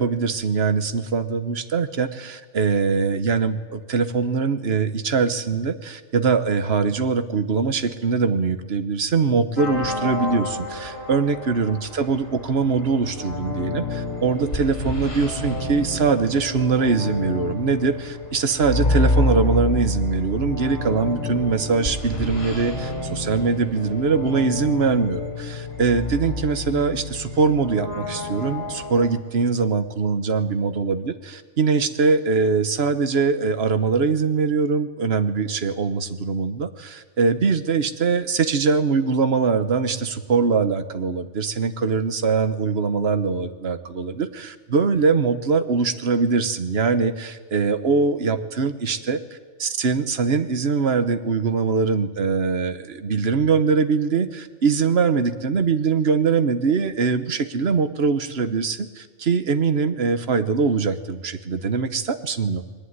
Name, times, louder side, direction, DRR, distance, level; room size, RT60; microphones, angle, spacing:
voice 1, 0.0-49.2 49.6-62.6, right 5 dB, 55° right, 11 dB, 1.4 m, -22 dB
sound 1, 9.6-29.2, left 2 dB, 60° left, 5.0 m, -28 dB
22.0 x 19.5 x 9.8 m, 1.5 s
omnidirectional pair, 1.2 m